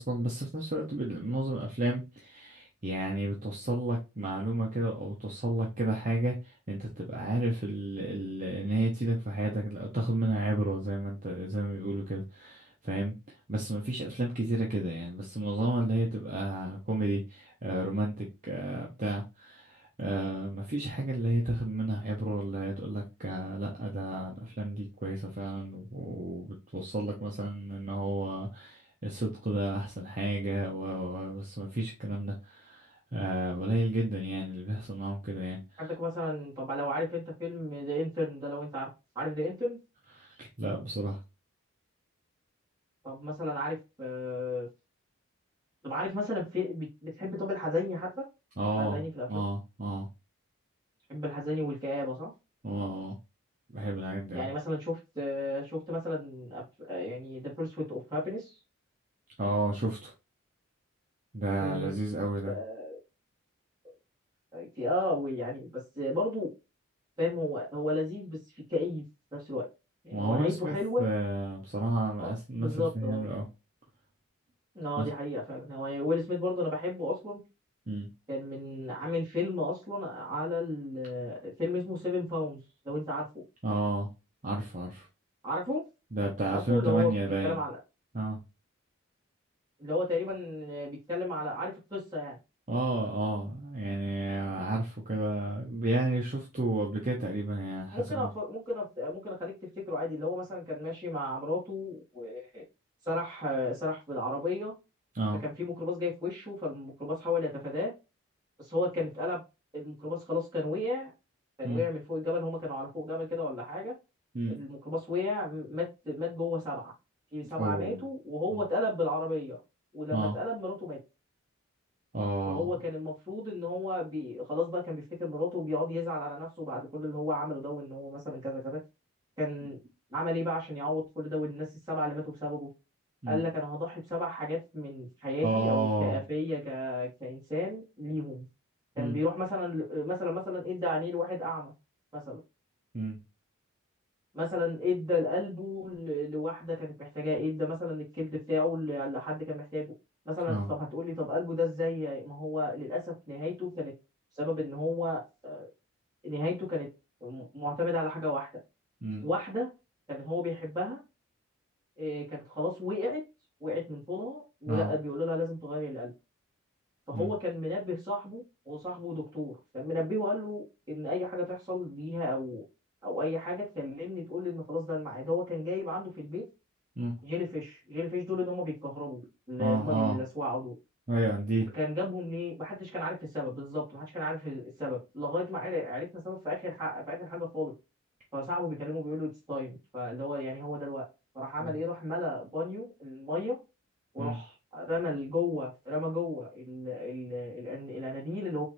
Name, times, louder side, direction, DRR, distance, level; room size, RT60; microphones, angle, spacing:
voice 1, 0.0-13.2 13.5-35.9 40.1-41.2 48.6-49.0 49.3-50.1 52.6-53.2 53.7-54.5 59.4-60.1 61.3-62.5 70.1-73.5 75.0-75.1 77.9-78.1 83.6-84.1 84.4-85.1 86.1-87.6 88.1-88.4 92.7-98.3 105.1-105.4 111.6-111.8 114.3-114.6 117.6-118.0 118.5-118.6 120.1-120.4 122.1-122.7 133.2-133.4 135.4-136.2 139.0-139.2 142.9-143.2 150.5-150.7 159.0-159.3 164.7-164.9 167.1-167.3 177.0-177.2 179.6-180.2 181.1-181.7 191.6-191.7 194.2-194.4, right 1 dB, 40° right, -1 dB, 0.9 m, -32 dB
voice 2, 35.8-38.9 39.2-39.8 43.0-44.7 45.8-48.2 48.8-49.5 51.1-52.3 54.3-58.6 61.6-61.9 62.5-63.0 64.5-66.5 67.2-69.0 69.3-69.7 70.0-71.0 72.2-72.3 72.6-73.3 74.7-77.4 78.3-83.4 85.4-85.8 86.5-87.1 87.4-87.8 89.8-92.4 97.9-102.6 103.0-104.7 105.4-107.9 108.6-109.4 109.7-111.1 111.6-113.9 114.5-116.9 117.3-119.6 119.9-121.0 122.4-128.8 129.4-129.8 130.1-132.7 133.3-138.5 139.0-141.7 142.1-142.4 144.3-149.9 150.3-153.9 154.4-155.7 156.2-156.9 157.2-158.5 159.2-159.7 160.1-161.0 162.0-163.2 163.6-166.1 167.1-172.6 173.0-176.5 177.2-179.2 179.5-180.7 181.7-187.7 188.3-191.0 191.3-193.6 194.1-198.6, left 2 dB, 20° right, -7 dB, 2.2 m, -33 dB
4.5 x 3.2 x 3.2 m, 0.26 s
head